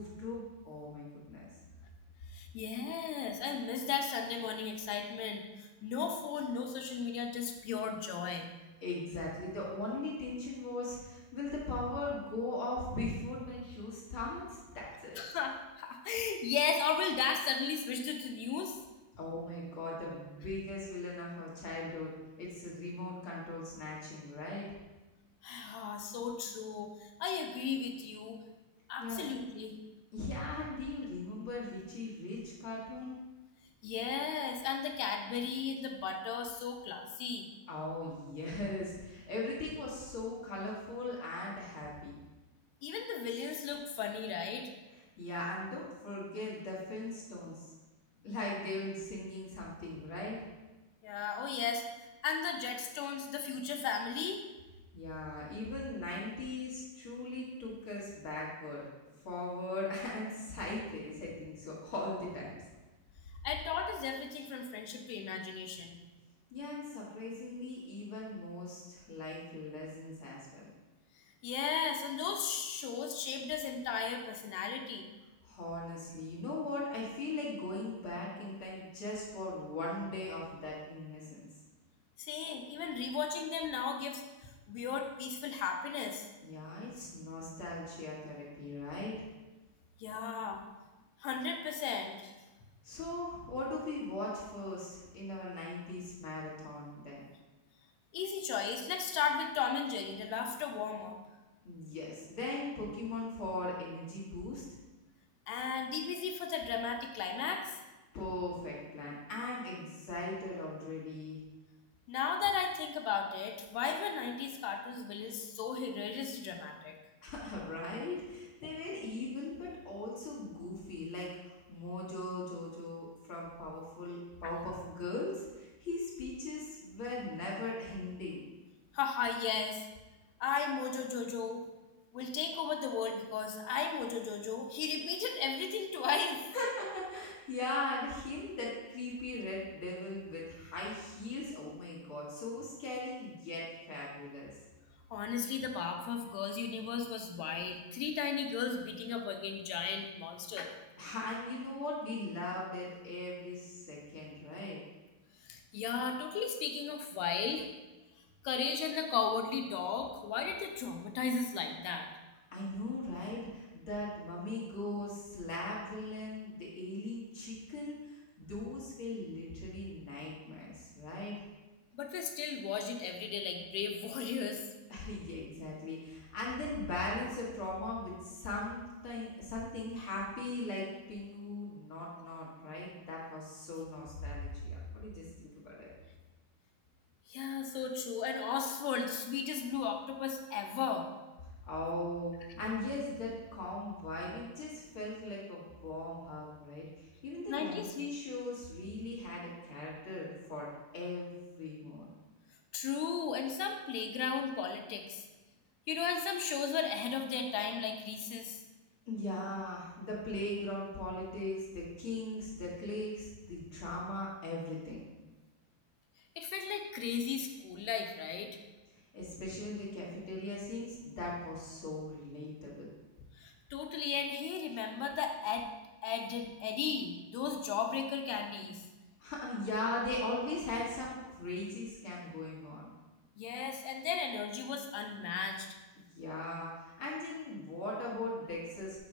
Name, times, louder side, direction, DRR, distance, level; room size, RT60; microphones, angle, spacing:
voice 1, 0.0-1.5 8.8-15.2 19.2-22.1 22.4-24.7 29.0-29.2 30.1-33.2 37.7-42.2 45.2-47.7 48.2-50.4 54.9-58.8 59.2-62.5 66.5-70.7 75.4-81.4 86.4-89.2 92.8-97.2 101.6-104.6 108.1-111.4 117.2-128.5 136.5-144.5 151.0-154.8 162.5-171.4 174.9-185.9 187.7-187.8 191.7-200.7 200.9-202.1 209.1-215.0 219.1-222.9 229.2-232.9 236.1-239.0, left 2 dB, 60° left, -5 dB, 1.4 m, -39 dB
voice 2, 2.3-8.5 15.2-18.8 25.4-28.4 28.9-29.7 33.8-37.5 42.8-44.7 51.0-51.8 52.2-54.4 63.4-66.0 71.4-75.1 82.2-86.3 90.0-90.6 91.2-92.3 98.1-101.2 105.5-107.8 112.1-117.0 128.9-129.9 130.4-131.6 132.1-136.4 145.1-150.7 155.4-157.7 158.4-162.1 172.0-174.6 187.3-191.1 192.6-192.7 197.5-197.9 202.7-205.3 205.9-208.6 216.4-218.5 223.4-225.7 226.0-228.8 233.4-235.7, left 7 dB, 85° left, 4 dB, 2.7 m, -36 dB
6.1 x 5.2 x 5.4 m, 1.1 s
omnidirectional pair, 4.8 m